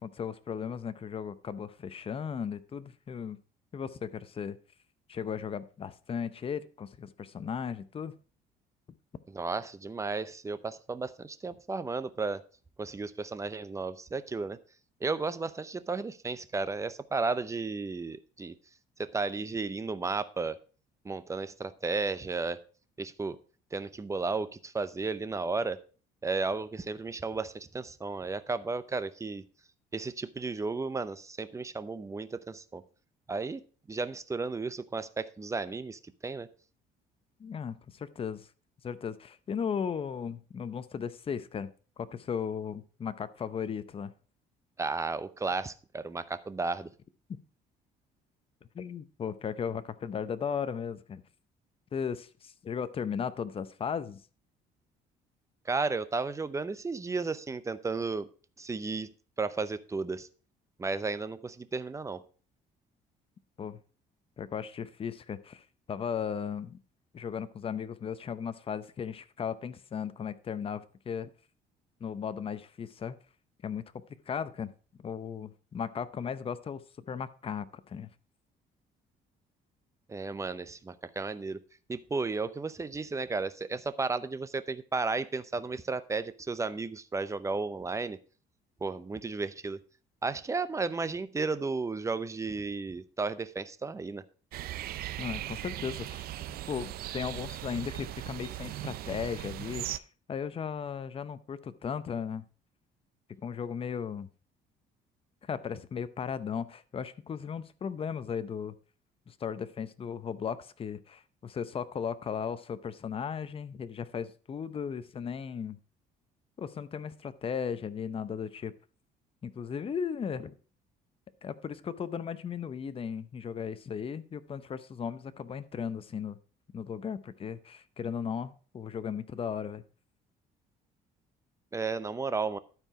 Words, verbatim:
aconteceu os problemas, né? Que o jogo acabou fechando e tudo. E, e você, cara, você chegou a jogar bastante ele, conseguiu os personagens e tudo? Nossa, demais. Eu passava bastante tempo farmando pra conseguir os personagens novos. É aquilo, né? Eu gosto bastante de Tower Defense, cara. Essa parada de, de você tá ali gerindo o mapa, montando a estratégia, e, tipo, tendo que bolar o que tu fazer ali na hora, é algo que sempre me chamou bastante atenção. Aí acaba, cara, que esse tipo de jogo, mano, sempre me chamou muita atenção. Aí, já misturando isso com o aspecto dos animes que tem, né? Ah, com certeza, com certeza. E no, no Bloons T D seis, cara, qual que é o seu macaco favorito lá? Ah, o clássico, cara, o macaco dardo. Pô, pior que o macaco dardo é da hora mesmo, cara. Você chegou a terminar todas as fases? Cara, eu tava jogando esses dias assim, tentando seguir pra fazer todas, mas ainda não consegui terminar não. Pô, pior que eu acho difícil, cara. Tava jogando com os amigos meus, tinha algumas fases que a gente ficava pensando como é que terminava, porque no modo mais difícil, sabe? Que é muito complicado, cara. O macaco que eu mais gosto é o super macaco, tá ligado? É, mano, esse macaco é maneiro. E, pô, e é o que você disse, né, cara? Essa essa parada de você ter que parar e pensar numa estratégia com seus amigos pra jogar online, pô, muito divertido. Acho que é a ma- magia inteira dos jogos de Tower Defense estão aí, né? Não, é, com certeza. Pô, tem alguns ainda que fica meio sem estratégia ali. Aí eu já, já não curto tanto, né? Fica um jogo meio. Cara, parece que meio paradão. Eu acho que inclusive é um dos problemas aí do, do Tower Defense do Roblox, que você só coloca lá o seu personagem, ele já faz tudo e você nem. Pô, você não tem uma estratégia ali, nada do tipo. Inclusive, é por isso que eu tô dando uma diminuída em, em jogar isso aí, e o Plants vs Zombies acabou entrando assim no, no lugar, porque, querendo ou não, o jogo é muito da hora, velho. É, na moral, mano.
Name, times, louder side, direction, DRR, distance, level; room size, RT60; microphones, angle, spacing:
voice 1, 0.0-3.4 3.7-4.6 5.1-8.1 37.4-38.5 38.8-41.7 42.0-44.1 48.7-51.2 51.9-54.2 63.6-63.8 64.4-66.8 67.1-71.3 72.0-73.2 73.6-73.8 74.3-74.7 75.0-76.8 77.1-78.1 95.2-102.4 103.4-104.3 105.4-108.7 109.3-115.8 116.6-118.7 119.4-120.5 121.4-126.4 126.7-129.8, left 7 dB, 35° left, 14 dB, 0.7 m, -36 dB
voice 2, 9.3-12.4 12.8-14.6 15.0-18.6 19.0-20.6 21.0-22.6 23.0-23.4 23.7-25.8 26.2-29.4 29.9-32.8 33.3-33.6 33.9-36.5 44.8-46.9 55.6-58.3 58.6-59.1 59.4-60.3 60.8-62.2 80.1-81.6 81.9-88.2 88.8-89.8 90.2-94.2 131.7-132.6, right 4 dB, 20° right, 13 dB, 0.7 m, -33 dB
sound 1, 94.5-100.0, right 14 dB, 65° right, 0.5 m, -38 dB
12.0 x 4.7 x 4.8 m, 0.39 s
cardioid pair, 110°, 17 cm